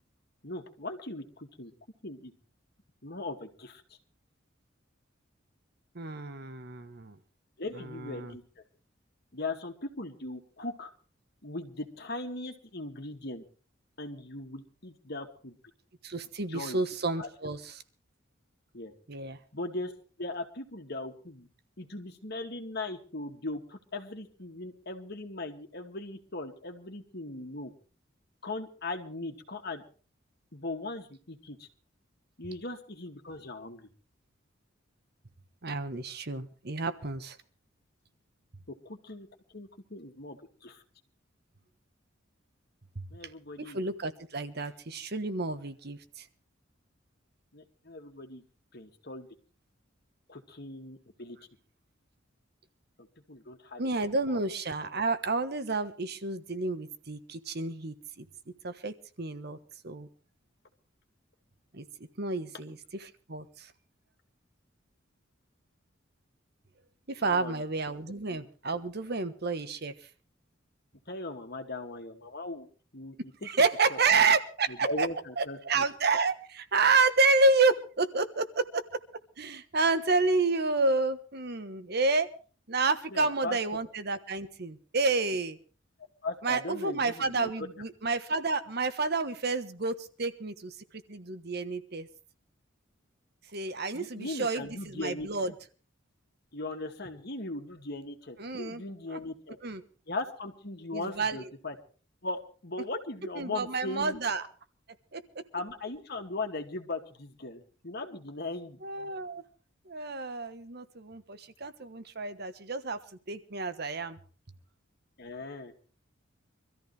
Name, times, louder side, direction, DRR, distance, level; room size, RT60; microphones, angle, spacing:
voice 1, 0.4-1.7 2.0-2.3 3.0-3.8 7.6-8.6 9.3-10.9 11.4-13.4 14.0-15.5 16.5-16.8 17.2-17.3 18.7-18.9 19.5-19.9 20.2-21.5 21.8-27.7 28.4-29.8 30.5-31.7 32.4-33.9 38.7-39.3 39.5-40.8 43.1-43.8 47.5-48.4 48.7-49.3 50.3-51.4 53.3-53.8 54.3-54.4 67.2-67.6 71.1-73.2 73.4-73.5 73.9-74.0 74.8-75.9 83.1-83.8 86.2-87.7 93.9-95.5 96.5-99.6 100.1-101.8 102.2-104.2 105.5-108.8 115.2-115.7, left 2 dB, 55° left, 5 dB, 2.4 m, -39 dB
voice 2, 5.9-7.2 8.0-8.4 16.0-17.8 19.1-19.4 35.6-37.4 42.9-43.0 43.6-46.2 53.8-58.3 58.6-59.6 59.8-60.1 61.7-61.8 62.2-63.7 67.1-69.9 73.4-75.1 75.4-78.8 79.4-82.3 82.7-85.6 86.4-90.7 91.1-92.1 93.5-95.5 98.4-98.8 99.1-99.2 99.6-99.8 100.9-101.5 103.3-104.4 105.1-105.2 108.8-109.4 109.9-113.0 113.3-114.2, right 3 dB, 55° right, 11 dB, 1.3 m, -30 dB
24.5 x 14.0 x 3.4 m, 0.39 s
head